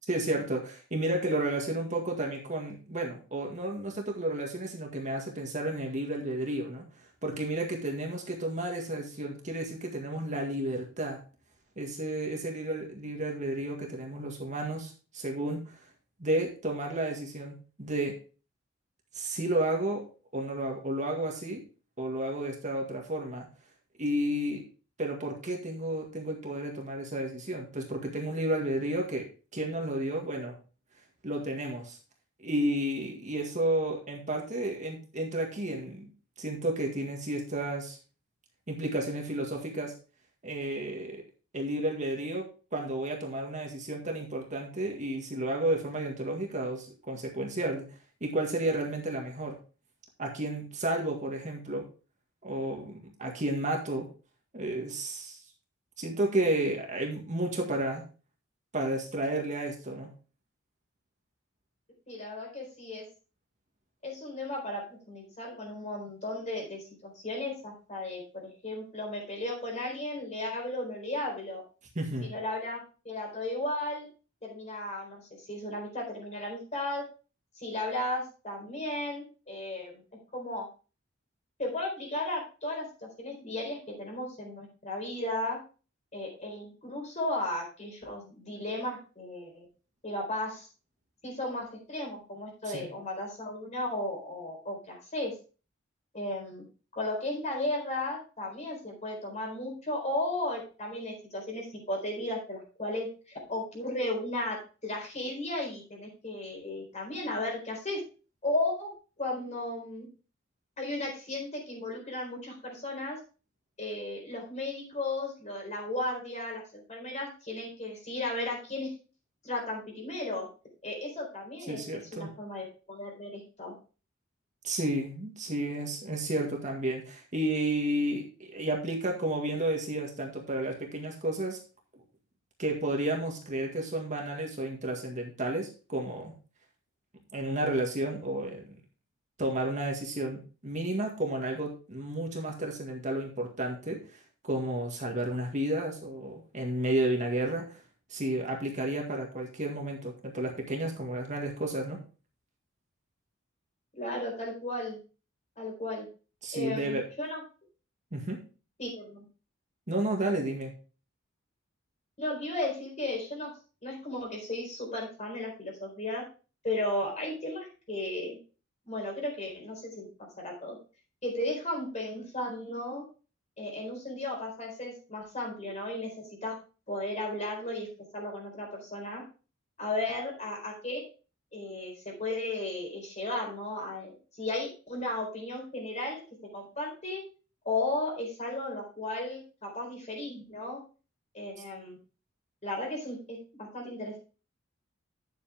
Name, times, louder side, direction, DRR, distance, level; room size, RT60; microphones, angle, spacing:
voice 1, 0.1-6.9 7.2-11.2 11.8-15.8 16.2-18.2 19.2-20.1 20.3-21.6 22.0-23.5 24.0-24.6 25.0-29.3 29.5-30.6 31.2-32.0 32.4-36.1 36.4-38.0 38.7-39.9 40.4-41.2 41.5-42.5 42.7-47.9 48.2-49.6 50.2-51.9 52.4-54.1 54.5-55.4 56.0-58.0 58.7-60.1 72.0-72.3 92.7-92.9 121.7-122.3 124.6-131.6 132.6-136.3 137.3-138.8 139.4-147.8 148.1-152.0 156.4-157.0 158.1-158.4 159.9-160.7, right 1 dB, 35° right, 1 dB, 1.9 m, -32 dB
voice 2, 62.1-63.1 64.0-71.6 72.2-74.1 74.4-77.1 77.5-80.0 80.3-80.7 81.6-85.6 86.1-89.7 90.0-90.7 91.2-95.3 96.1-96.7 96.9-108.0 108.4-108.9 109.2-110.1 110.8-113.2 113.8-118.9 119.4-120.5 120.8-123.7 153.9-155.0 155.6-156.1 156.5-157.4 158.8-159.2 162.2-163.5 163.8-166.2 166.6-168.4 168.8-170.1 170.4-170.8 171.2-173.0 173.6-176.6 176.9-177.9 178.1-179.2 179.8-181.0 181.5-187.2 187.6-190.8 191.3-192.0 192.6-194.2, left 1 dB, 35° left, 0 dB, 4.2 m, -35 dB
10.0 x 7.5 x 3.5 m, 0.34 s
head